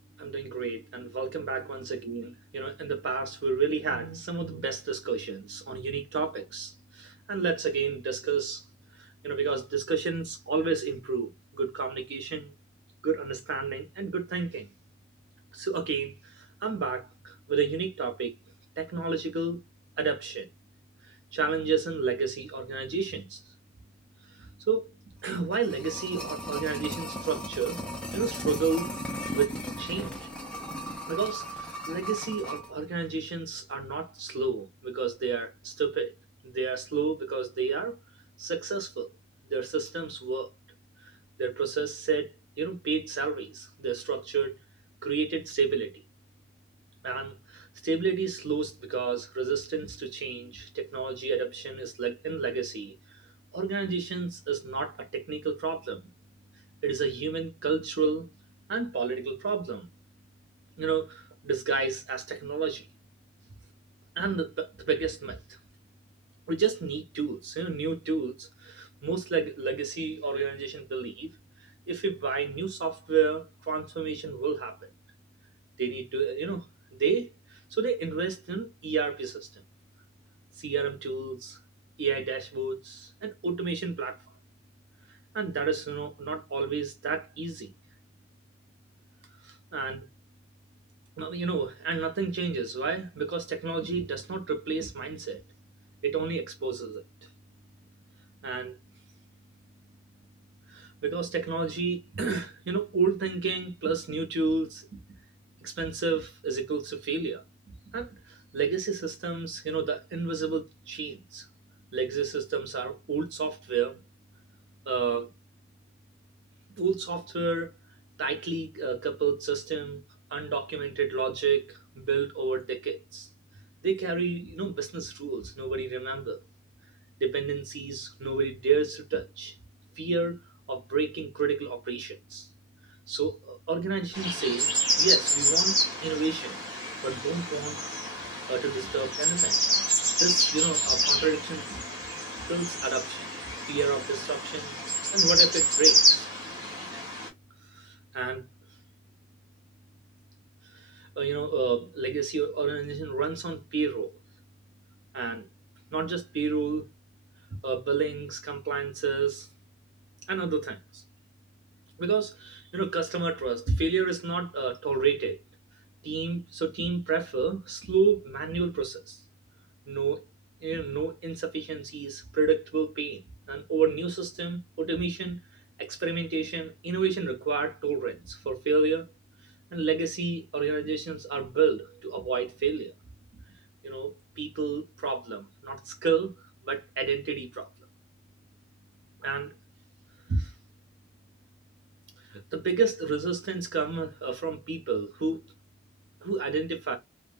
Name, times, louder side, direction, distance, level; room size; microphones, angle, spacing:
voice 1, 0.2-8.6 9.0-12.5 13.0-14.7 15.5-18.3 18.8-19.6 20.0-20.5 21.3-23.4 24.7-24.9 25.2-27.8 28.1-29.0 29.3-30.3 31.1-36.1 36.4-38.0 38.4-39.1 39.5-40.5 41.4-42.3 42.6-44.6 45.0-46.0 47.0-52.9 53.5-56.0 56.8-58.3 58.7-59.9 60.8-62.9 64.2-65.4 66.5-71.3 71.9-74.8 75.8-76.6 77.0-79.5 80.6-81.6 82.0-84.2 85.3-87.7 89.4-90.0 91.2-95.4 96.0-97.0 98.4-98.7 100.7-104.8 105.6-107.4 107.9-111.5 111.9-114.0 114.9-115.3 116.8-117.7 118.2-120.0 120.3-123.3 123.8-126.4 127.2-129.5 130.0-130.4 130.7-132.5 133.1-134.7 135.0-136.6 137.0-137.8 138.1-139.6 140.2-141.8 142.5-143.3 143.7-144.8 145.1-146.3 147.7-148.4 150.7-154.1 155.1-155.5 155.9-156.8 157.6-159.5 160.3-161.0 162.0-165.4 166.0-169.2 169.9-170.2 170.6-173.2 173.5-175.4 175.8-179.0 179.7-182.9 183.8-186.3 186.6-187.7 189.2-189.5 190.3-190.5 192.3-195.4 196.2-197.0, right 5 dB, 70° right, 0.5 m, -30 dB
sound 1, 25.5-32.7 33.0-33.1, equal, 5° left, 0.4 m, -37 dB
sound 2, 134.1-147.3, right 1 dB, 20° right, 1.0 m, -27 dB
3.3 x 2.0 x 2.4 m
head